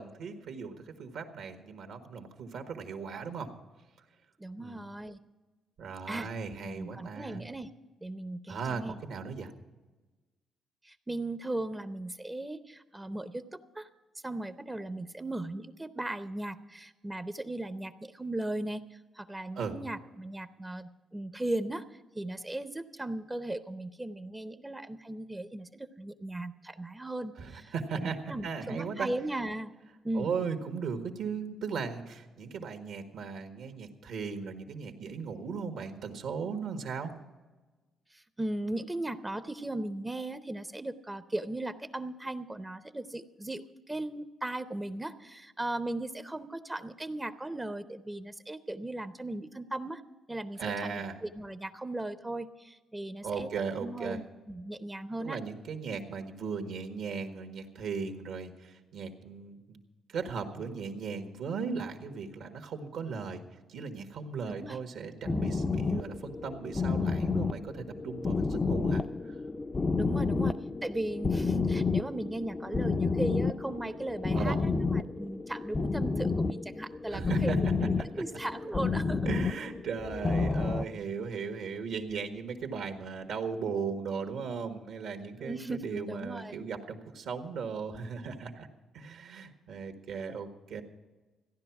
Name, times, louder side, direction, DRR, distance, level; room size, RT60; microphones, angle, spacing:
voice 1, 0.0-3.5 4.6-4.8 5.8-7.4 8.5-9.5 19.5-19.7 27.4-29.1 30.1-37.1 50.6-51.2 53.2-54.2 55.2-59.8 60.1-63.4 63.7-69.3 74.3-74.6 77.1-77.6 79.2-88.7 88.9-90.8, right 5 dB, 75° right, 6 dB, 1.6 m, -37 dB
voice 2, 4.4-5.2 6.1-6.3 6.6-7.7 8.0-9.0 10.8-13.9 14.2-21.8 22.2-29.7 30.0-30.3 38.1-50.0 50.3-50.6 50.9-53.5 53.8-55.4 64.6-64.8 70.0-79.3 85.4-86.6, right 1 dB, 15° right, 11 dB, 0.6 m, -37 dB
sound 1, 65.3-80.9, left 4 dB, 25° left, 0.5 m, -30 dB
15.0 x 10.5 x 5.9 m, 1.2 s
cardioid pair, 90°, 0 cm